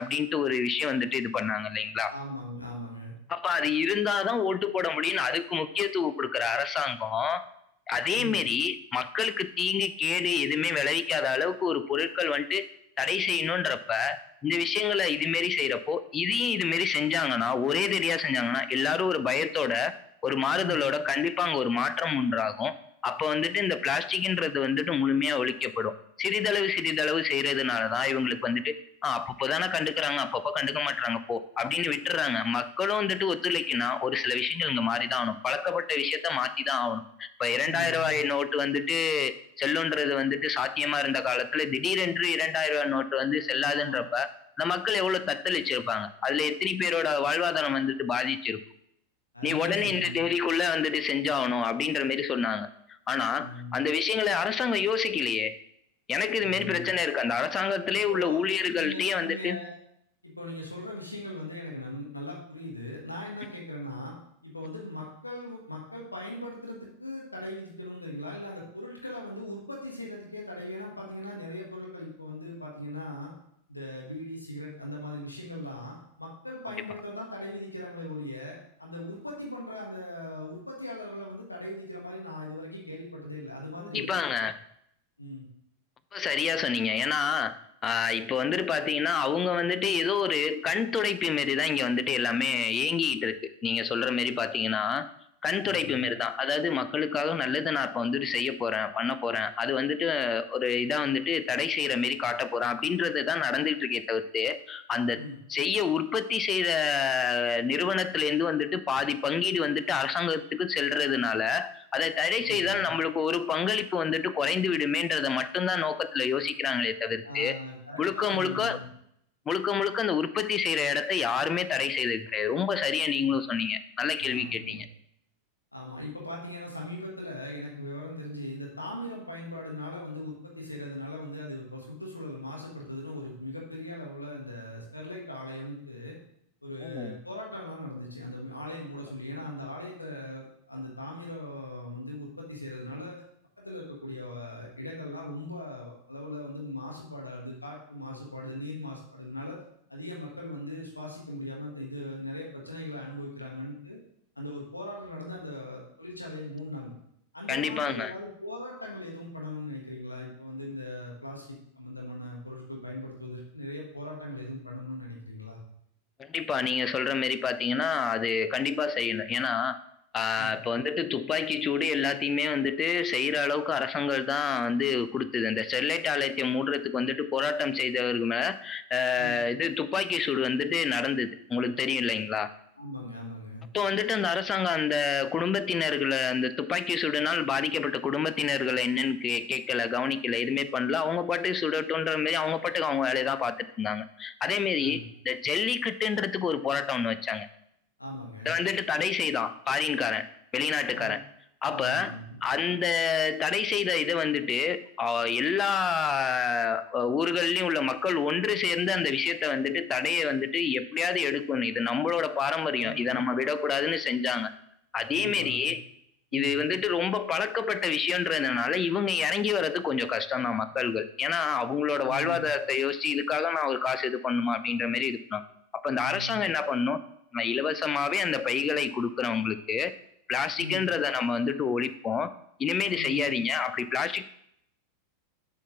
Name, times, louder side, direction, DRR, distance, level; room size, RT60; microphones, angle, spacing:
voice 1, 0.0-2.1 3.3-7.4 7.9-12.7 13.0-19.9 20.2-22.7 23.0-28.8 29.0-44.3 44.6-48.6 49.4-52.7 53.1-55.5 56.1-59.6 83.9-84.6 86.1-95.1 95.4-105.2 105.5-117.6 118.0-118.8 119.5-124.9 136.8-137.2 157.5-158.1 166.2-169.8 170.1-182.5 183.7-197.5 198.5-200.3 200.5-201.2 201.6-202.2 202.4-214.5 214.9-215.8 216.3-225.4 225.7-227.0 227.3-229.9 230.3-232.3 232.6-234.3, left 6 dB, 25° left, 13 dB, 0.5 m, -28 dB
voice 2, 2.1-3.1 8.1-8.4 20.6-20.8 37.6-38.1 43.6-44.0 49.3-50.2 53.4-53.8 56.4-56.8 58.1-58.4 58.8-59.7 60.2-64.2 64.4-73.3 73.7-84.2 85.2-85.5 95.6-96.1 105.1-105.4 112.4-112.9 117.2-118.9 123.2-123.4 124.2-124.8 125.7-136.2 136.6-143.2 143.6-149.6 149.9-154.0 154.3-157.0 157.3-165.6 170.3-170.5 179.1-179.4 182.8-183.7 194.7-195.0 198.0-198.5 200.9-201.1 201.7-202.4 212.7-213.2 215.1-215.7 216.3-216.6 222.0-222.4 226.0-226.3 230.6-230.9 232.9-233.2, left 1 dB, 85° left, 0 dB, 1.6 m, -39 dB
7.2 x 4.5 x 6.5 m, 0.73 s
figure-of-eight pair, 90°, 0 cm